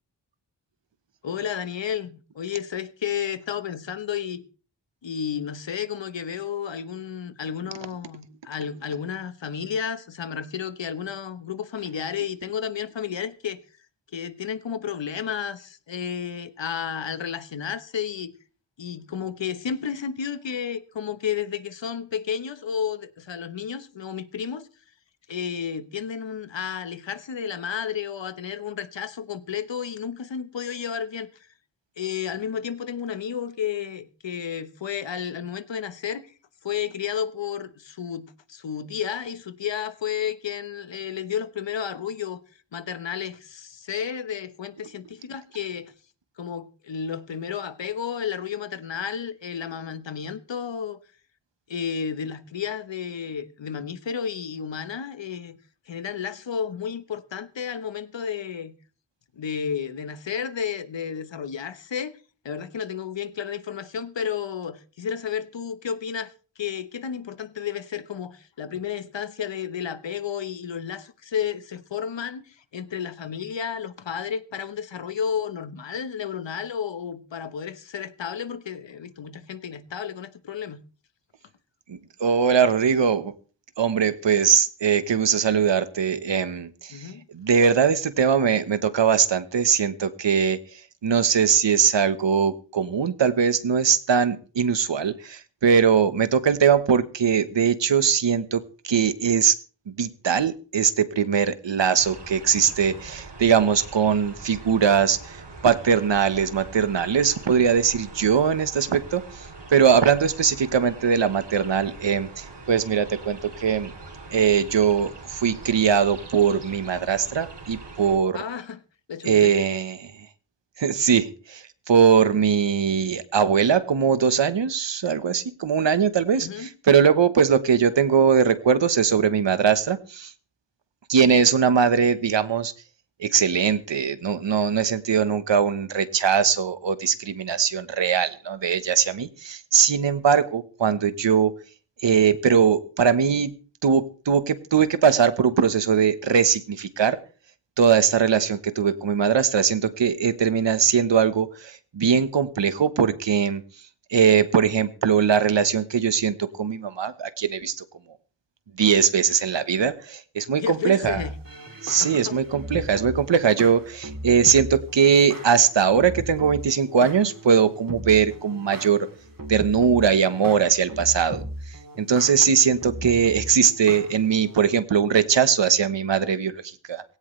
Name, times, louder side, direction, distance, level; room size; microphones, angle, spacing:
voice 1, 1.2-4.4 5.0-13.6 14.1-18.3 18.8-24.7 25.3-31.3 32.0-36.3 36.6-42.4 42.7-45.9 46.4-51.0 51.7-55.6 55.9-58.7 59.4-62.2 62.4-80.8 86.9-87.2 118.3-118.8 119.1-119.5 126.4-126.7 160.6-161.3 162.0-162.4, left 7 dB, 85° left, 1.2 m, -32 dB
voice 2, 81.9-83.3 83.8-87.0 87.3-90.6 91.0-99.5 99.9-109.2 109.7-113.9 114.3-118.4 119.2-120.1 120.8-130.3 131.1-132.7 133.2-141.5 142.0-143.5 143.8-147.2 147.8-153.6 154.1-157.8 158.8-161.2 161.8-169.1 169.5-171.4 172.0-177.0, right 7 dB, 85° right, 1.2 m, -21 dB
sound 1, 102.0-118.2, right 3 dB, 70° right, 4.5 m, -42 dB
sound 2, 161.0-174.7, right 1 dB, 50° right, 3.1 m, -37 dB
17.5 x 17.0 x 3.3 m
cardioid pair, 55°, 43 cm